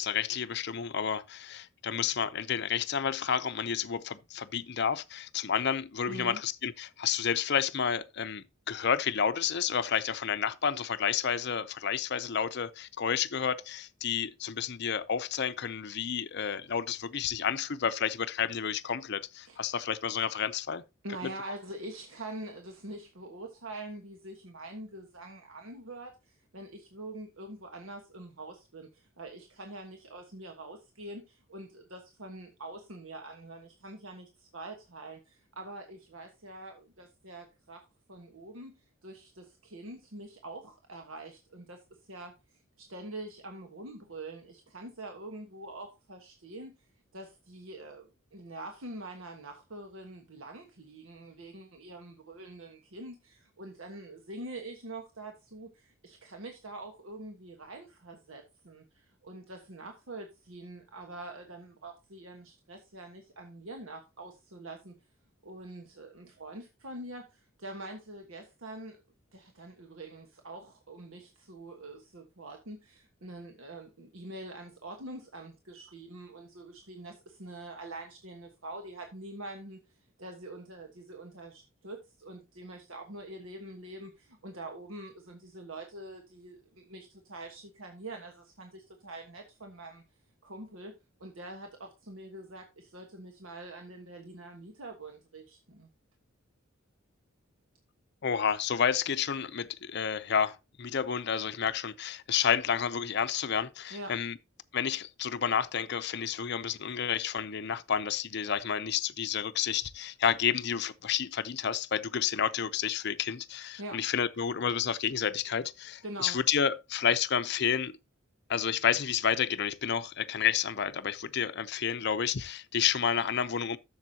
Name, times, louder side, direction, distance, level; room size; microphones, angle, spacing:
voice 1, 0.0-20.8 21.2-21.3 98.2-104.4 104.7-118.0 118.5-123.8, left 7 dB, 55° left, 0.6 m, -30 dB
voice 2, 6.1-6.4 19.4-19.6 21.0-38.7 39.0-46.9 47.1-64.9 65.4-69.0 69.3-90.0 90.4-95.9 103.9-104.2 113.8-114.0 116.0-116.4, right 2 dB, 80° right, 1.3 m, -45 dB
12.0 x 7.1 x 2.8 m
head